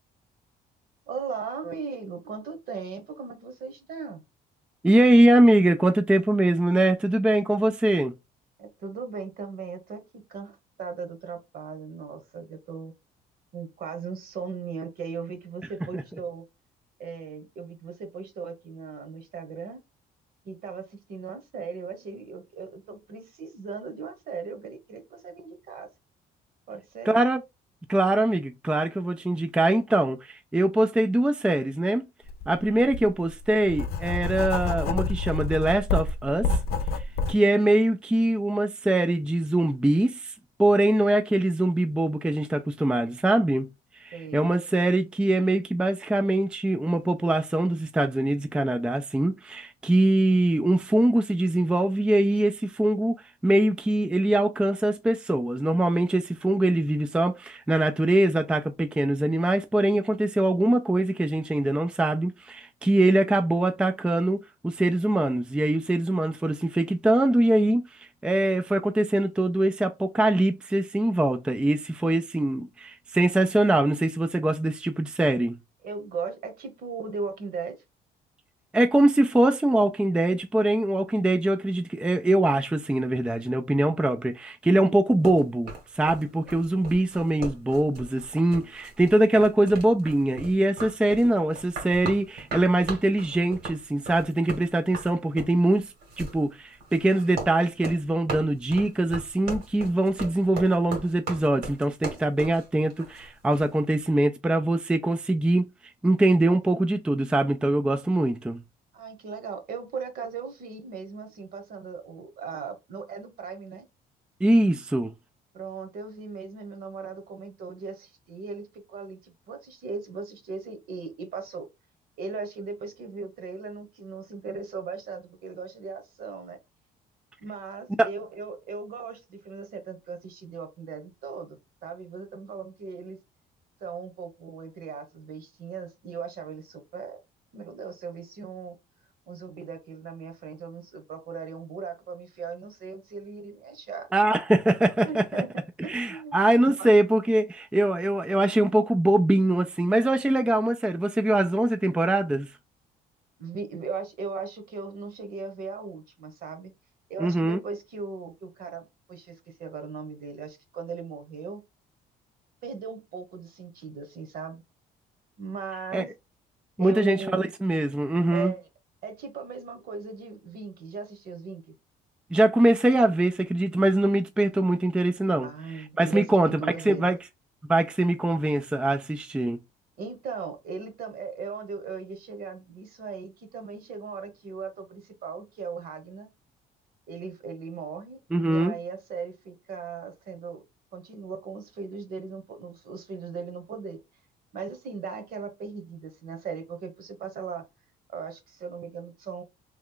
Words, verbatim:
Olá, amigo. Quanto tempo? Como é que você está? E aí, amiga, quanto tempo mesmo, né? Tudo bem com você? É tudo bem também. Eu tô aqui cansada do trabalho. Nossa, eu tô com quase um soninho aqui. Aí eu vi que você postou, é, eu vi que você postou aqui na- no Instagram que estava assistindo uma série. Eu achei, eu, eu tô precisando de uma série. Eu queria, queria que você me indicasse. Pode ser? Claro, claro, amiga, claro que eu vou te indicar. Então, eu postei duas séries, né? A primeira que eu postei era uma que chama The Last of Us, que é meio que uma série de zumbis, porém não é aquele zumbi bobo que a gente tá acostumado, sabe? É Sei. uma série que é meio que basicamente uma população dos Estados Unidos e Canadá, assim, que um fungo se desenvolve e aí esse fungo meio que ele alcança as pessoas. Normalmente esse fungo ele vive só na natureza, ataca pequenos animais, porém aconteceu alguma coisa que a gente ainda não sabe, que ele acabou atacando os seres humanos. E aí os seres humanos foram se infectando e aí é, foi acontecendo todo esse apocalipse assim em volta. Esse foi assim sensacional. Não sei se você gosta desse tipo de série. Eu gosto. É tipo The Walking Dead? É como se fosse um Walking Dead, porém, um Walking Dead eu acredito que. Eu, eu acho assim, na verdade, né? Opinião própria. Que ele é um pouco bobo, sabe? Porque os zumbis são meio bobos, assim. Tem toda aquela coisa bobinha. E essa série não. Essa série, ela é mais inteligente, assim, sabe? Você tem que prestar atenção, porque tem muitos, tipo, pequenos detalhes que eles vão dando dicas, assim, que vão se desenvolvendo ao longo dos episódios. Então você tem que estar bem atento aos acontecimentos para você conseguir entender um pouco de tudo, sabe? Então eu gosto muito. Ai, que legal. Eu, por acaso, eu vi mesmo assim, passando o, a, no- é do Prime, né? Isso. Pronto, eu vi mesmo, e meu namorado comentou de assistir, ele ficou ali, tipo, vou assistir esse, vou assistir esse, e, e passou. Ele, eu acho que depois que viu o trailer, não, que não se interessou bastante, porque ele gosta de ação, né? Mas Não, eu, eu, eu gosto de filmes assim, tanto que eu assisti The Walking Dead todo, sabe? Você tá me falando que eles são um pouco, entre aspas, bestinhas, e eu achava eles super... Meu Deus, se eu visse um, um zumbi daquele na minha frente, eu, não, eu procuraria um buraco para me enfiar e não sei se ele iria me achar. Ah, Ai, não sei, porque eu, eu, eu achei um pouco bobinho, assim, mas eu achei legal uma série. Você viu as onze temporadas? Vi- Eu acho, eu acho que eu não cheguei a ver a última, sabe? Eu acho que Uhum. depois que o, que o cara, poxa, eu esqueci agora o nome dele, acho que quando ele morreu, perdeu um pouco de sentido, assim, sabe? Mas É, muita gente fala eu. isso mesmo. Uhum. É, é tipo a mesma coisa de Vinx. Já assistiu os Vinx? Já comecei a ver, você acredita, mas não me despertou muito interesse, não. Ai, Mas me você conta, vai devia que você, vai ver. que, vai que você me convença a assistir. Então, ele também é é onde eu, eu ia chegar nisso aí, que também chega uma hora que o ator principal, que é o Ragnar, ele, ele morre, e Uhum. aí a série fica sendo, continua com os filhos dele no, po- os, os filhos dele no poder. Mas assim, dá aquela perdida assim, na série, porque você passa lá, eu acho que se eu não me engano, são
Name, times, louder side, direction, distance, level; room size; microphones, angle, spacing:
voice 1, 1.1-4.2 8.6-10.0 10.3-12.9 13.5-16.5 17.0-19.8 20.4-25.9 26.7-27.1 32.7-32.9 44.1-44.6 72.0-72.2 75.8-77.8 84.8-85.0 86.5-86.7 108.9-113.9 115.5-121.7 122.2-126.6 127.4-133.2 133.8-137.2 137.5-138.8 139.3-144.1 145.0-145.5 145.8-146.9 153.4-156.7 157.1-161.6 162.6-164.6 165.4-166.1 166.8-167.4 168.3-168.7 169.0-171.7 175.4-177.1 180.0-186.3 187.1-190.6 190.9-194.0 194.5-197.6 198.1-199.4, right 5 dB, 60° right, 1.1 m, -38 dB
voice 2, 4.8-8.1 15.9-16.0 27.1-27.4 27.9-32.1 32.5-36.6 37.3-40.3 40.6-43.7 44.0-53.1 53.4-75.6 78.7-95.9 96.2-105.7 106.0-108.6 114.4-115.1 128.0-128.1 144.1-145.4 145.9-152.5 157.2-157.6 165.9-166.0 166.8-168.5 172.3-175.5 176.0-176.6 176.9-177.2 177.7-179.6 188.3-188.7, right 1 dB, 5° right, 0.3 m, -23 dB
Writing, 32.3-32.4 32.9-37.3, left 4 dB, 70° left, 0.6 m, -28 dB
sound 1, 85.2-103.7, right 3 dB, 90° right, 1.8 m, -37 dB
3.1 x 2.3 x 3.7 m
cardioid pair, 110°, 17 cm